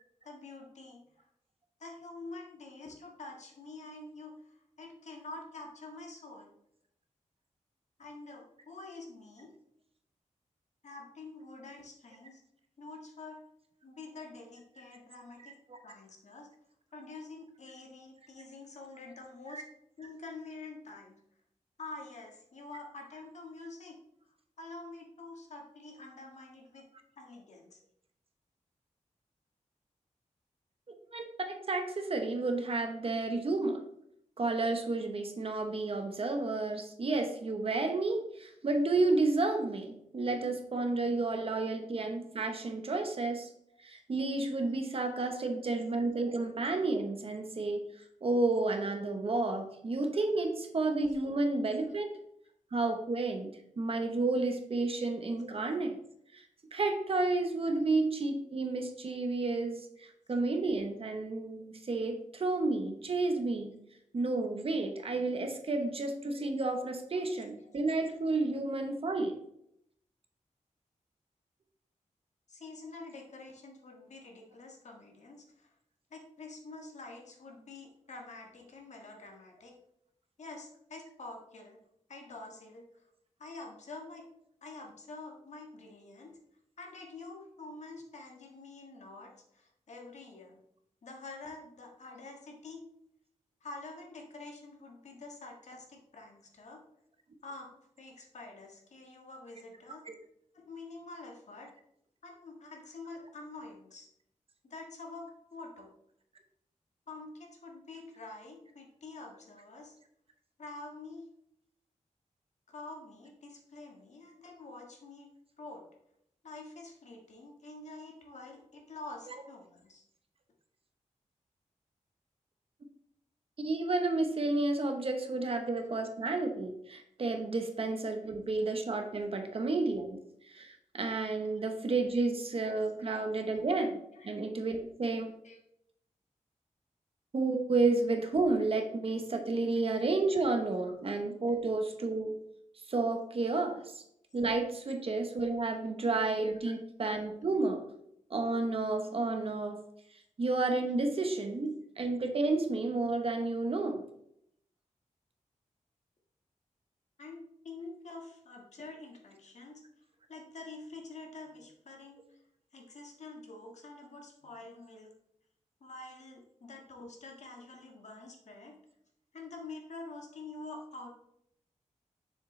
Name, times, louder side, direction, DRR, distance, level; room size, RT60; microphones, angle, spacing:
voice 1, 0.2-1.3 1.8-6.5 8.0-9.5 10.8-12.4 12.8-13.4 13.8-15.5 15.8-16.5 16.9-19.6 20.0-21.2 21.8-24.0 24.6-26.8 27.2-27.8 45.7-45.8 57.6-57.9 65.7-65.8 67.1-67.2 72.5-75.7 76.1-79.8 80.4-81.8 82.1-82.9 83.4-84.2 84.6-86.4 86.8-90.6 91.0-92.8 93.6-96.8 97.4-97.7 98.0-100.0 100.5-101.7 102.2-104.1 104.7-105.9 107.1-109.9 110.6-111.3 112.7-115.3 115.6-115.8 116.4-120.0 129.4-129.5 131.4-131.5 133.5-133.6 134.1-134.3 135.4-135.6 140.8-140.9 144.8-144.9 145.8-145.9 146.6-146.8 150.9-151.0 157.2-159.8 160.3-162.4 162.7-165.1 165.8-168.8 169.3-171.1, left 3 dB, 65° left, 1 dB, 1.6 m, -47 dB
voice 2, 15.4-15.8 19.5-19.6 31.1-33.8 34.4-43.5 43.8-52.1 52.7-56.0 56.3-56.5 56.7-63.7 64.1-69.4 100.1-100.2 123.6-130.2 130.5-135.3 137.3-142.4 142.9-144.0 144.3-147.8 148.3-149.8 150.4-154.0, right 3 dB, 50° right, 6 dB, 0.9 m, -31 dB
7.4 x 6.7 x 3.2 m, 0.74 s
wide cardioid pair, 170°, 13 cm